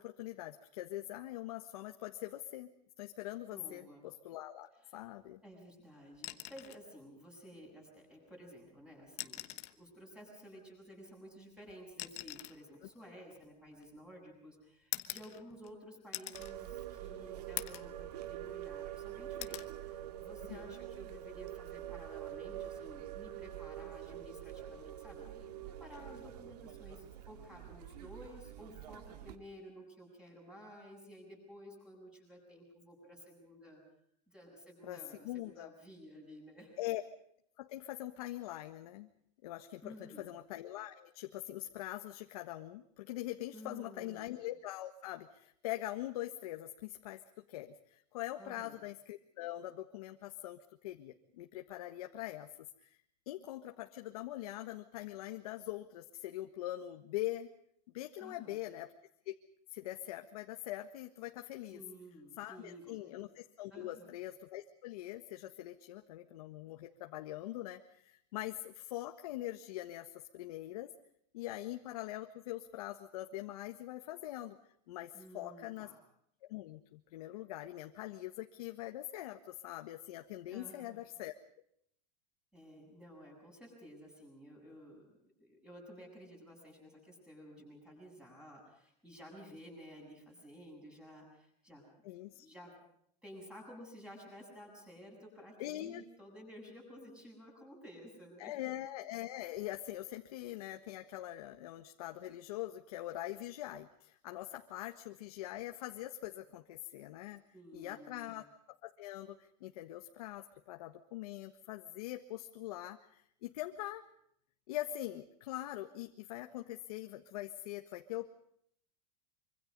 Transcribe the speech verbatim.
oportunidades, porque às vezes, ah, é uma só, mas pode ser você. Estão esperando você Boa. postular lá, sabe? É verdade. Mas assim, você, as- é, é, por exemplo, né, assim, os processos seletivos eles são muito diferentes desse, por exemplo, Suécia, né, países nórdicos, de alguns outros países que da Europa que têm cuidado, são bem diferentes. Você acha que eu deveria fazer paralelamente, assim, me preparar administrativamente, sabe? Preparar as documentações focado nos dois, ou foco primeiro no que eu quero mais, e aí depois, quando eu tiver tempo, vou para a segunda, da Para a segunda, segunda segunda? via ali, né? É, só tem que fazer um timeline, né. Eu acho que é importante fazer uma Uhum. timeline, tipo assim, os prazos de cada um, porque de repente tu faz uma timeline Hum. legal, sabe. Pega um, dois, três, as principais que tu queres. Qual é o prazo da Aham. inscrição, da documentação que tu teria? Me prepararia para essas. Em contrapartida, dá uma olhada no timeline das outras, que seria o plano B, B que não é B, Aham. né, porque se se der certo, vai dar certo e tu vai estar feliz, Sim, sabe, sim, com assim, eu não sei se certeza. são duas, Aham. três, tu vai escolher, seja seletiva também para não não morrer trabalhando, né, mas foca a energia nessas primeiras, e aí em paralelo tu vê os prazos das demais e vai fazendo, mas foca Hum, nas tá. é muito, em primeiro lugar, e mentaliza que vai dar certo, sabe, assim, a tendência é dar Aham. certo. É, não, é, com certeza, assim, eu eu eu também acredito bastante nessa questão de mentalizar e já me ver, né, ali fazendo, já já Isso. já pensar como se já tivesse dado certo para que Isso. toda energia positiva aconteça, né. É, é, e assim, eu sempre, né, tem aquela é um ditado religioso que é orai e vigiai. A nossa parte, o vigiar é fazer as coisas acontecer, né, ir atrás, Sim. tá fazendo, entender os prazos, preparar documento, fazer, postular e tentar. E assim, claro, e e vai acontecer e vai tu vai ser tu vai ter o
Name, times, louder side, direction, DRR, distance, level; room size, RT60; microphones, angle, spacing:
voice 1, 0.0-2.7 3.0-5.4 20.5-20.7 34.8-35.7 36.8-37.0 37.6-39.1 39.4-52.5 52.8-53.0 53.3-57.5 57.9-58.9 59.2-59.3 59.7-61.8 62.4-70.9 71.3-74.6 74.9-75.9 76.5-81.3 92.0-92.4 95.6-96.0 98.4-107.4 107.7-114.0 114.7-118.3, left 15 dB, 60° left, 5 dB, 1.6 m, -43 dB
voice 2, 3.5-4.0 4.8-4.9 5.4-9.5 9.8-33.8 34.3-36.8 39.8-40.3 43.5-44.3 48.4-48.8 58.2-58.6 61.7-63.1 63.7-64.1 75.1-76.0 80.5-81.0 82.5-91.8 92.1-92.8 93.2-98.5 107.5-108.4, equal, 5° right, 0 dB, 7.6 m, -53 dB
sound 1, 6.1-6.9 8.3-8.4 9.1-9.9 11.0-14.1 14.9-15.8 16.1-16.5 17.0-17.1 17.6-18.0 18.4-19.0 19.4-19.7 21.2-21.4, left 17 dB, 30° left, 1.2 m, -44 dB
sound 2, 16.3-29.4, right 12 dB, 70° right, 2.4 m, -46 dB
25.5 x 25.0 x 5.4 m, 0.70 s
supercardioid pair, 175°, 21 cm